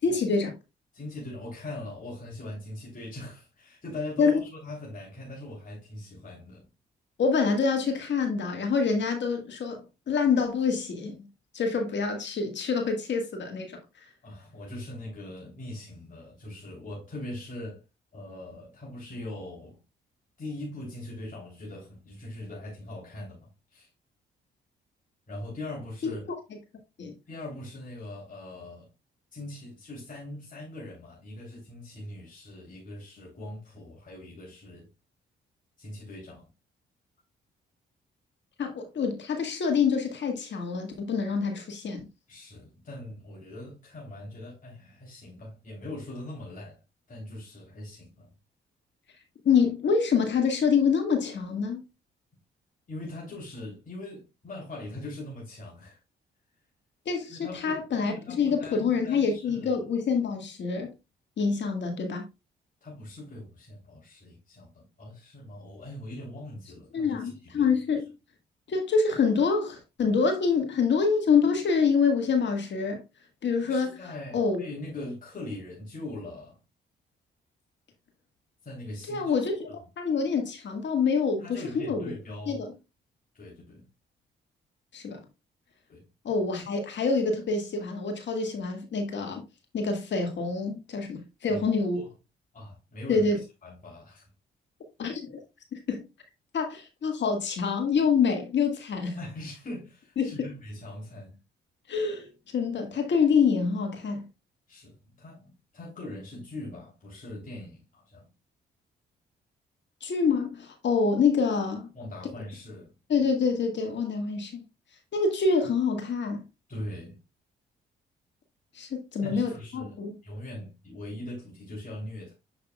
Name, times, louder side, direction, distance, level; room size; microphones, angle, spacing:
voice 1, 0.0-0.5 4.2-4.3 7.2-11.3 11.5-13.8 27.0-27.1 38.6-42.1 49.4-51.8 57.0-60.9 61.4-62.3 66.9-68.1 68.7-73.0 73.4-74.0 74.3-74.6 79.1-82.1 82.5-82.7 84.9-85.2 86.2-89.4 89.7-92.0 93.1-93.4 95.0-95.4 95.7-96.0 96.5-99.2 100.2-100.3 101.9-102.3 102.5-104.2 110.0-111.9 113.1-114.6 115.1-116.4 118.7-120.1, left 5 dB, 60° left, 1.7 m, -26 dB
voice 2, 0.9-6.7 14.2-17.8 18.1-19.8 20.4-23.9 25.3-26.3 27.3-28.9 29.3-34.9 35.8-36.5 42.3-46.8 47.1-48.3 52.9-56.0 57.3-59.8 62.8-67.7 73.6-76.6 78.6-79.3 79.7-79.8 81.4-82.7 83.3-83.9 85.9-86.0 91.5-91.6 91.9-92.1 92.5-93.3 93.6-94.3 99.1-101.4 104.7-108.2 111.9-112.9 116.7-117.2 119.2-119.9 120.2-122.3, left 1 dB, 40° left, 3.4 m, -41 dB
7.2 x 6.5 x 2.3 m
supercardioid pair, 60°, 21 cm